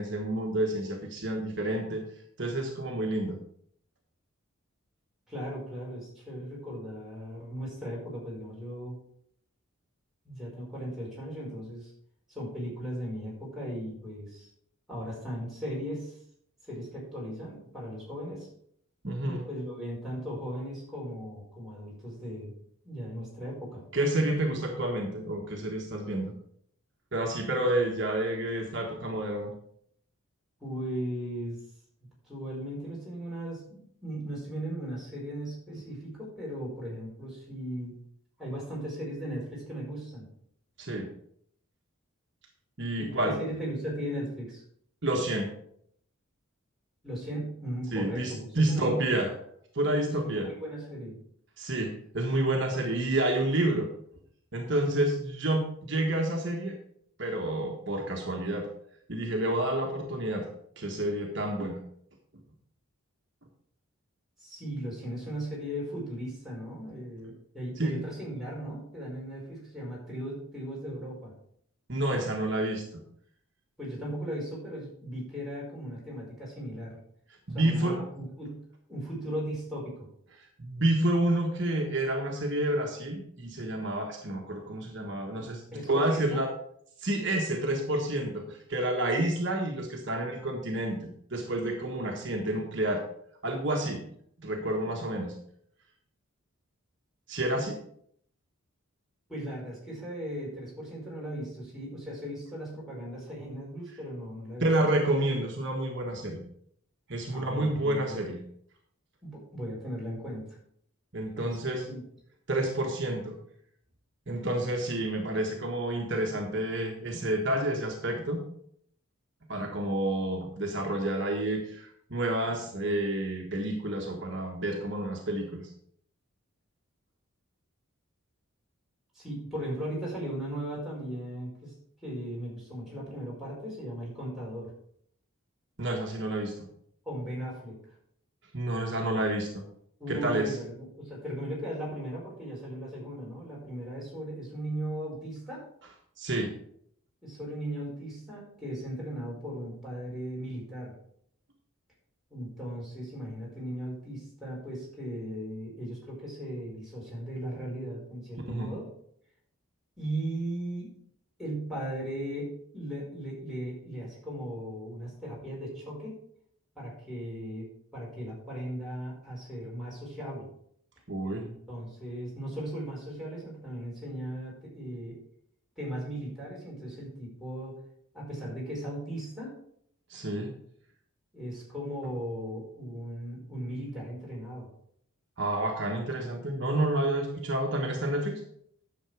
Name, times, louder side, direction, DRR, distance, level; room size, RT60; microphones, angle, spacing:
voice 1, 0.0-2.0 2.4-3.4 19.0-19.4 23.9-26.3 27.1-29.5 40.8-41.1 42.8-43.3 45.0-45.5 47.9-49.3 49.7-50.5 51.6-53.9 54.5-56.8 57.2-58.7 59.1-60.5 60.8-61.8 67.8-67.9 71.9-73.0 77.5-78.0 80.4-86.5 87.0-91.0 91.3-93.0 93.4-94.0 94.4-95.3 97.3-97.8 104.6-106.4 107.1-108.4 111.1-111.8 112.5-113.4 114.3-118.4 119.5-125.7 135.8-136.5 138.5-139.6 140.1-140.6 146.2-146.5 158.5-158.7 171.1-171.5 180.1-180.5 185.4-188.4, right 1 dB, 55° right, 1 dB, 1.4 m, -29 dB
voice 2, 5.3-9.0 10.2-11.9 12.3-14.5 14.9-16.2 16.7-18.5 19.2-22.5 22.8-23.8 30.6-31.6 32.3-38.0 38.4-40.3 43.0-44.6 47.0-49.0 50.1-51.2 64.4-71.3 73.8-77.0 77.5-78.6 78.9-80.1 85.7-86.4 99.3-104.7 107.3-108.2 109.2-110.4 111.4-111.6 111.9-112.0 129.1-131.7 132.0-134.7 137.0-137.9 140.0-145.6 147.2-150.9 152.3-158.9 160.0-160.9 161.4-166.2 166.7-170.5 171.4-175.2 175.8-177.8 178.1-179.6 181.3-184.7 187.3-187.4, equal, ahead, -6 dB, 4.9 m, -37 dB
10.0 x 7.2 x 4.9 m, 0.67 s
head